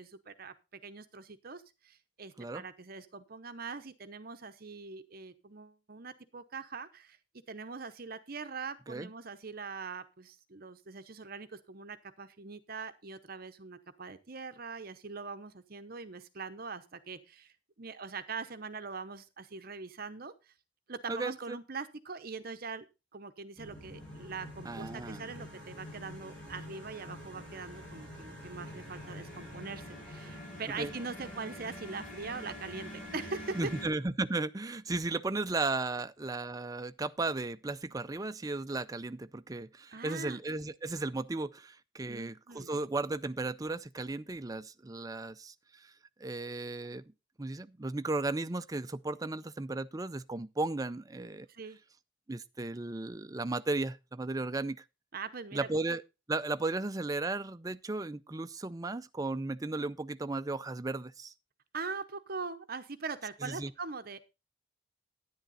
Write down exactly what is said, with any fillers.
súper a pequeños trocitos, este, Claro. para que se descomponga más, y tenemos así, eh, como una tipo caja, y tenemos así la tierra, Okey. ponemos así la pues, los desechos orgánicos como una capa finita, y otra vez una capa de tierra, y así lo vamos haciendo y mezclando hasta que mie o sea, cada semana lo vamos así revisando, lo Okey, tapamos con sí. un plástico, y entonces ya, como quien dice, lo que la composta que sale, Ah. lo que te va quedando arriba, y abajo va quedando como que lo que más le falta descomponerse. Pero ahí sí Okey. no sé cuál sea, si la fría o la caliente. Sí, si le pones la la capa de plástico arriba, sí es la caliente, porque ese es el Ah. ese ese es el motivo, que Mm. justo guarde temperatura, se caliente y las las, eh, ¿cómo se dice? Los microorganismos que soportan altas temperaturas descompongan, eh, Sí. este, el la materia la materia orgánica. Ah, pues La mira. podría la la podrías acelerar, de hecho, incluso más con metiéndole un poquito más de hojas verdes. Ah, ¿a poco? Así, pero tal Sí, cual, sí, así sí. como de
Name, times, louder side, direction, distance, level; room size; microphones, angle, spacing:
voice 1, 0.0-7.2 7.5-20.5 20.9-22.8 23.1-33.7 39.9-40.4 42.1-42.7 51.5-51.8 55.1-55.7 61.7-64.2, right 4 dB, 50° right, 0.8 m, -42 dB
voice 2, 21.1-21.6 24.6-25.3 30.8-30.9 33.6-45.9 46.2-47.0 47.4-51.5 52.3-54.8 55.5-56.0 56.3-61.3 63.4-63.7, right 2 dB, 20° right, 0.4 m, -35 dB
sound 1, 23.6-33.9, left 1 dB, 5° left, 7.2 m, -46 dB
10.5 x 10.0 x 4.0 m
head